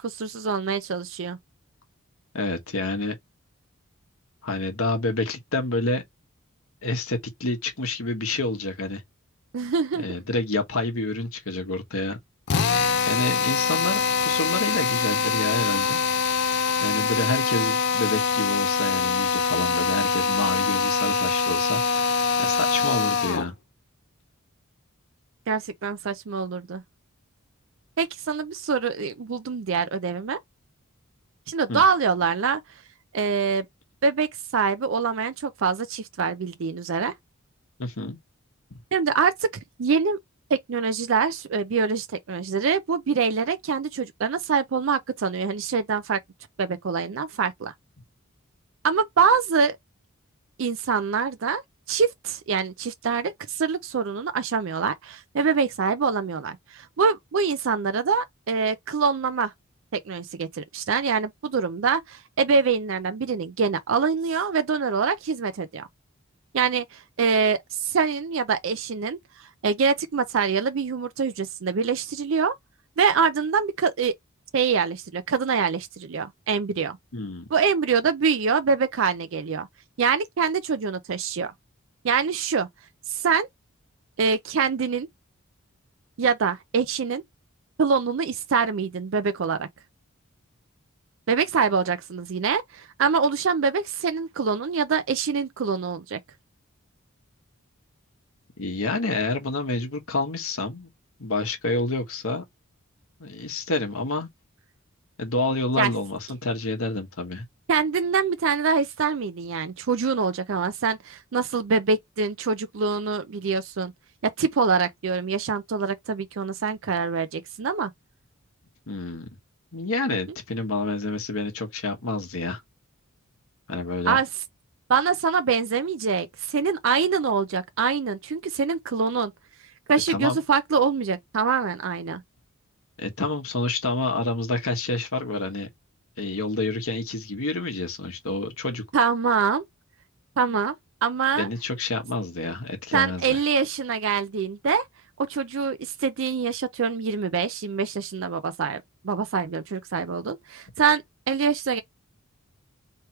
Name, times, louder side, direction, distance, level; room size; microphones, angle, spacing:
voice 1, 0.0-1.4 9.5-10.0 25.5-26.8 28.0-30.4 31.5-32.6 33.1-33.6 34.0-34.3 34.5-37.1 38.9-39.5 39.8-40.2 40.5-46.2 46.6-47.7 48.8-49.8 50.6-51.6 51.9-59.5 59.9-65.9 66.5-72.5 73.0-74.1 74.5-77.0 77.5-79.7 80.0-81.5 82.0-82.7 83.1-83.5 84.2-85.1 86.2-87.2 87.8-89.7 91.3-96.2 105.8-105.9 107.7-113.9 114.2-117.9 124.1-124.3 124.9-129.3 129.9-132.2 138.9-139.6 140.4-140.8 141.0-141.5 142.9-144.8 145.2-151.8, right 5 dB, 65° right, 0.4 m, -24 dB
voice 2, 2.3-3.1 4.4-6.0 6.8-9.0 9.9-12.2 13.0-16.0 16.8-22.1 22.4-23.5 31.7-31.8 37.8-38.2 77.1-77.5 98.6-100.9 101.2-102.4 103.2-104.3 105.2-107.4 118.9-119.3 119.7-122.6 123.7-124.2 130.1-130.4 133.0-135.7 136.2-138.8 141.4-143.4, left 2 dB, 85° left, 1.3 m, -28 dB
Drill, 12.5-23.5, left 5 dB, 55° left, 0.5 m, -24 dB
3.3 x 2.9 x 4.5 m
head